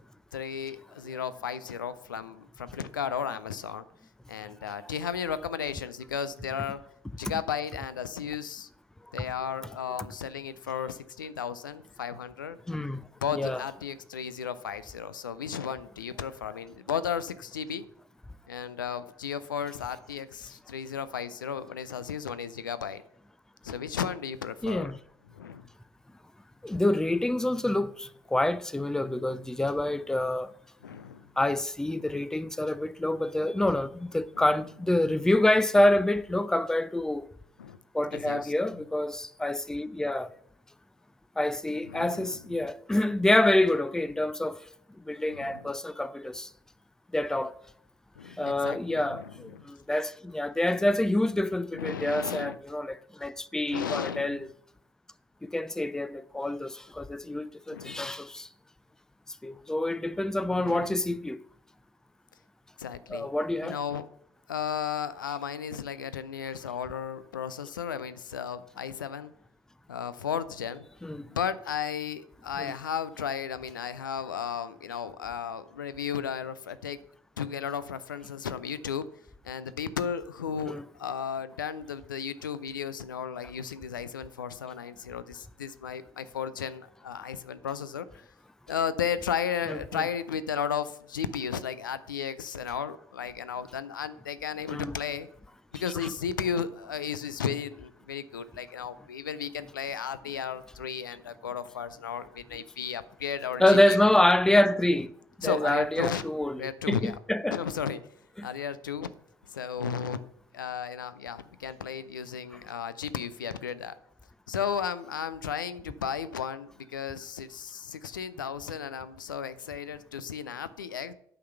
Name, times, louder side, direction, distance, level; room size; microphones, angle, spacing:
voice 1, 0.3-3.8 4.3-6.8 7.2-8.7 9.1-12.6 13.2-17.8 18.5-23.0 23.6-24.9 25.3-25.6 30.8-31.3 34.3-34.5 37.6-37.8 38.1-38.5 41.9-42.4 45.3-45.6 48.2-49.7 51.7-52.6 53.7-54.4 57.7-58.1 60.5-61.0 62.8-63.3 63.6-64.1 64.5-69.3 69.9-70.9 71.3-77.0 77.4-79.1 79.4-88.2 88.7-95.3 95.7-104.0 105.4-106.2 106.6-107.1 107.5-108.0 108.4-109.1 109.5-110.2 110.5-114.0 114.5-121.1, left 7 dB, 90° left, 0.4 m, -34 dB
voice 2, 12.7-13.0 13.3-13.6 24.6-25.0 26.6-30.5 31.4-37.3 37.9-40.3 41.4-44.6 45.1-46.5 47.1-47.5 48.4-54.5 55.4-58.5 59.4-61.4 63.1-63.8 71.0-71.3 72.6-72.7 80.7-80.8 89.7-90.0 94.7-95.0 95.7-95.8 103.6-105.1 105.4-107.6 108.4-108.5, left 1 dB, 5° left, 0.4 m, -27 dB
8.3 x 3.9 x 6.7 m
hypercardioid pair, 55°, 10 cm